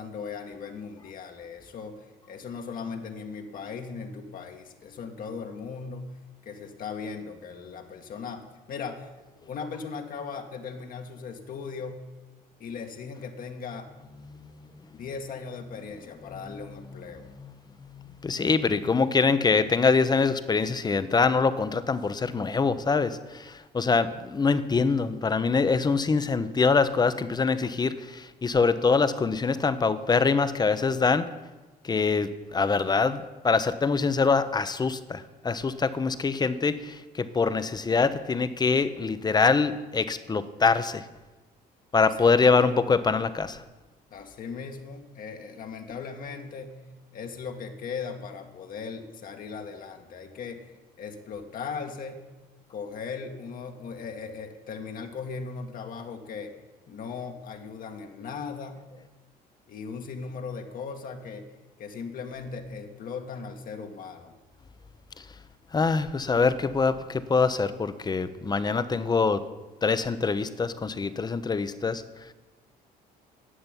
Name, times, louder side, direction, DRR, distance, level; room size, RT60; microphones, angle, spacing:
voice 1, 0.0-2.0 2.3-6.1 6.4-9.1 9.5-12.0 12.6-13.9 14.9-17.3 42.0-42.7 44.1-46.8 47.1-50.6 51.0-52.2 52.7-56.5 56.9-58.8 59.7-61.4 61.8-64.3, left 5 dB, 55° left, 4 dB, 1.8 m, -38 dB
voice 2, 17.9-31.3 31.8-41.0 41.9-43.6 65.7-69.4 69.8-72.0, left 4 dB, 25° left, 13 dB, 0.9 m, -24 dB
11.5 x 7.5 x 9.9 m, 1.2 s
cardioid pair, 110°, 17 cm